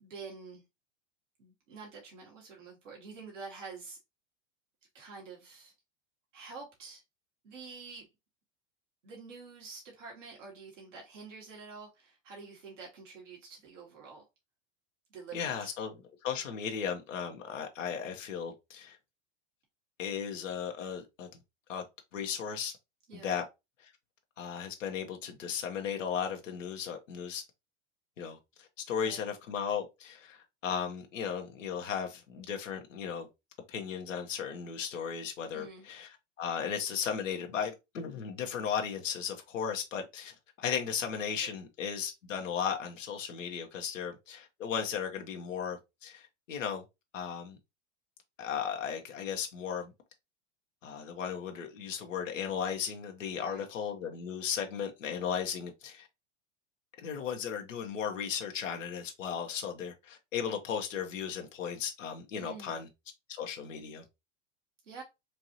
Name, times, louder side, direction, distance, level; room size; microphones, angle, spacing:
voice 1, 0.0-0.6 1.4-4.0 4.9-5.7 6.3-7.0 7.4-8.1 9.0-14.2 15.1-15.7 23.1-23.3 29.0-29.2 35.5-35.9 41.4-41.6 53.3-53.6 62.4-62.7 64.8-65.0, right 4 dB, 80° right, 1.9 m, -47 dB
voice 2, 15.3-15.9 16.2-19.0 20.0-21.3 21.7-21.8 22.1-22.7 23.1-23.4 23.8-23.9 24.4-27.4 28.2-33.3 33.7-46.8 47.1-47.6 48.4-49.9 50.8-56.1 57.0-62.9 63.3-64.0, left 7 dB, 85° left, 1.0 m, -36 dB
4.6 x 2.7 x 2.8 m
hypercardioid pair, 100°, 37 cm